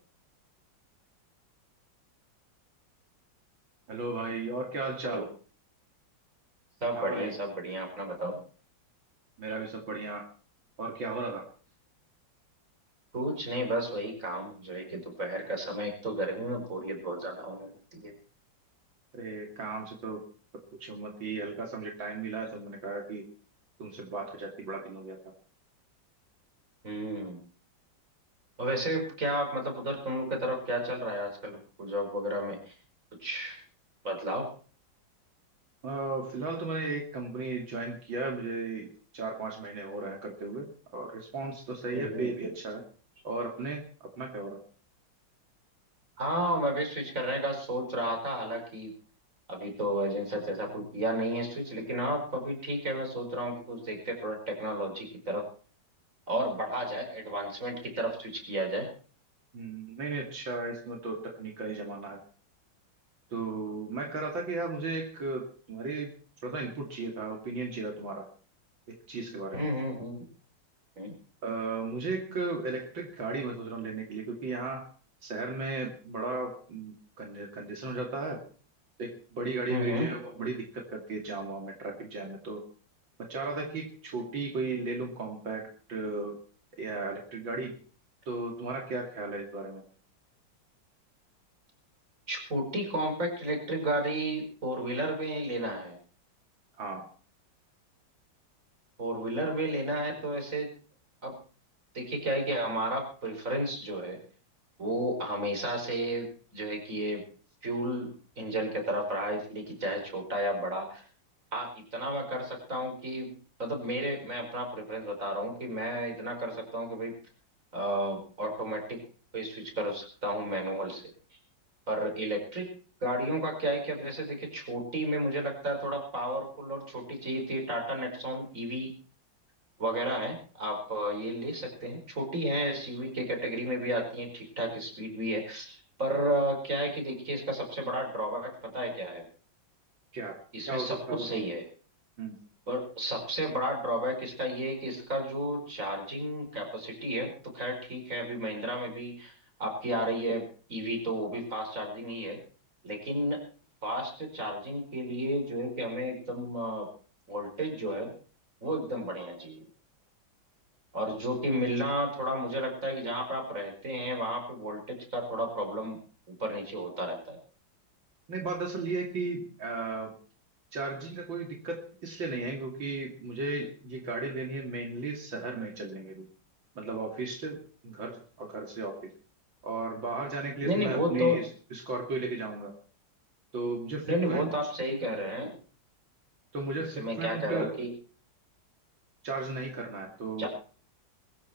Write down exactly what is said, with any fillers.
Hello भाई, और क्या हाल चाल। सब हाँ बढ़िया, भाई। सब बढ़िया। अपना बताओ। मेरा भी सब बढ़िया। और क्या हो रहा था। कुछ नहीं, बस वही काम जो है कि दोपहर का समय, एक तो गर्मी में बोरियत बहुत ज्यादा होने लगती है। अरे काम से तो सब कुछ मत ही, हल्का सा मुझे टाइम मिला है तो मैंने कहा कि तुमसे बात हो जाती, बड़ा दिन हो गया था। हम्म। और वैसे क्या मतलब उधर तुम लोग की तरफ क्या चल रहा है आजकल, जॉब वगैरह में कुछ बदलाव? अ, फिलहाल तो मैंने एक कंपनी ज्वाइन किया है, मुझे चार पाँच महीने हो रहे हैं करते हुए। और रिस्पॉन्स तो सही है, पे भी अच्छा है। और अपने अपना क्या हो रहा है। हाँ, मैं भी स्विच करने का सोच रहा था, हालांकि अभी तो एजेंसी से ऐसा कोई किया नहीं है स्विच, लेकिन हाँ अभी ठीक है। मैं सोच रहा हूँ कि कुछ देखते हैं, थोड़ा टेक्नोलॉजी की तरफ और बढ़ा जाए, एडवांसमेंट की तरफ स्विच किया जाए। हम्म, नहीं नहीं, अच्छा है, इसमें तो तकनीक का ही जमाना है। तो मैं कह रहा था कि यार मुझे एक तुम्हारी थोड़ा सा इनपुट चाहिए था, ओपिनियन चाहिए था तुम्हारा एक चीज के बारे में। हम्म हम्म हम्म हम्म। अ, मुझे एक इलेक्ट्रिक गाड़ी मैं सोच रहा हूँ लेने के लिए, क्योंकि यहाँ शहर में बड़ा कंजेशन हो जाता है। तो एक बड़ी गाड़ी हम्म, मेरी जो है हम्म। वो बड़ी दिक्कत करती है जाम वाम में, ट्रैफिक जैम में। तो मैं चाह रहा था कि एक छोटी कोई ले लूँ, कॉम्पैक्ट या इलेक्ट्रिक गाड़ी। तो तुम्हारा क्या ख्याल है इस बारे में। छोटी कॉम्पैक्ट इलेक्ट्रिक गाड़ी फोर व्हीलर में लेना है? हाँ। फोर व्हीलर में लेना है तो ऐसे, अब देखिए क्या है कि हमारा प्रेफरेंस जो है वो हमेशा से जो है कि ये फ्यूल इंजन की तरफ रहा है, इसलिए कि चाहे छोटा या बड़ा। हाँ, इतना मैं कर सकता हूँ कि मतलब मेरे मैं अपना प्रेफरेंस बता रहा हूँ कि मैं इतना कर सकता हूँ कि भाई ऑटोमेटिक पे स्विच कर सकता हूँ मैनुअल से। पर इलेक्ट्रिक गाड़ियों का क्या है कि अब जैसे देखिए, छोटी में मुझे लगता है थोड़ा पावरफुल और छोटी चाहिए थी। टाटा नेक्सॉन ईवी वगैरह है, आप अ, ये ले सकते हैं। छोटी है, एसयूवी के कैटेगरी में भी आती है, ठीक ठाक स्पीड भी है। पर अ, क्या है कि देखिए, इसका सबसे बड़ा ड्रॉबैक पता है क्या है? क्या क्या इसमें हो सब सकता है, कुछ सही बताओ। है, हम्म। पर सबसे बड़ा ड्रॉबैक इसका ये है कि इसका जो चार्जिंग कैपेसिटी है, तो खैर ठीक है, अभी महिंद्रा में भी आपकी आ रही है ईवी, तो वो भी फास्ट चार्जिंग ही है। लेकिन फास्ट चार्जिंग के लिए जो है कि हमें एकदम वोल्टेज जो है वो एकदम बढ़िया चाहिए। और जो कि मिलना थोड़ा, मुझे लगता है कि जहां पर आप रहते हैं वहां पे वोल्टेज का थोड़ा प्रॉब्लम ऊपर नीचे होता रहता है। नहीं, बात दरअसल ये है कि चार्जिंग का कोई दिक्कत इसलिए नहीं है क्योंकि मुझे ये गाड़ी लेनी है मेनली शहर में चलने के लिए। मतलब ऑफिस से घर और घर से ऑफिस। और बाहर जाने के लिए नहीं तो मैं नहीं, वो तो अपनी स्कॉर्पियो लेके जाऊंगा। तो मुझे नहीं नहीं, वो तो फ्रिक्वेंट आप सही कह रहे हैं। तो मुझे जैसे मैं क्या कह फ्रिक्वेंट रहा हूँ कि चार्ज नहीं करना है तो।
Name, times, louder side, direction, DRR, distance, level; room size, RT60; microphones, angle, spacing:
voice 1, 3.9-5.2 7.0-7.3 9.4-10.3 10.8-11.5 19.1-20.2 20.8-23.2 23.8-25.3 35.8-42.9 43.2-43.8 44.2-44.6 59.5-62.2 63.3-66.1 66.4-68.3 68.9-69.7 71.4-74.9 75.2-78.4 79.0-82.6 83.2-86.4 86.8-87.8 88.3-89.8 96.8-97.1 140.1-140.4 140.7-141.4 142.2-142.4 168.3-170.1 170.7-176.3 176.7-179.1 179.6-182.7 183.5-184.5 186.5-187.8 189.2-190.5, right 3 dB, 80° right, 1 dB, 3.4 m, -35 dB
voice 2, 6.8-8.4 13.1-18.1 26.8-27.4 28.6-32.7 33.2-33.6 34.0-34.5 41.9-42.4 46.2-48.9 49.5-55.4 56.3-58.9 69.5-70.2 71.0-71.1 79.7-80.1 92.3-96.0 99.0-100.7 101.2-101.4 101.9-104.2 104.8-107.2 107.6-108.1 108.4-111.0 111.5-113.3 113.6-117.2 117.7-119.0 119.3-121.0 121.9-122.7 123.0-128.9 129.8-139.3 140.5-141.6 142.7-149.3 149.6-152.4 152.8-153.4 153.8-156.9 157.3-158.1 158.6-159.6 160.9-166.0 166.3-167.4 180.6-181.4 184.1-185.5 186.8-187.9 190.4-190.5, right 1 dB, 40° right, 3 dB, 5.4 m, -32 dB
21.5 x 14.0 x 4.5 m, 0.41 s
omnidirectional pair, 2.1 m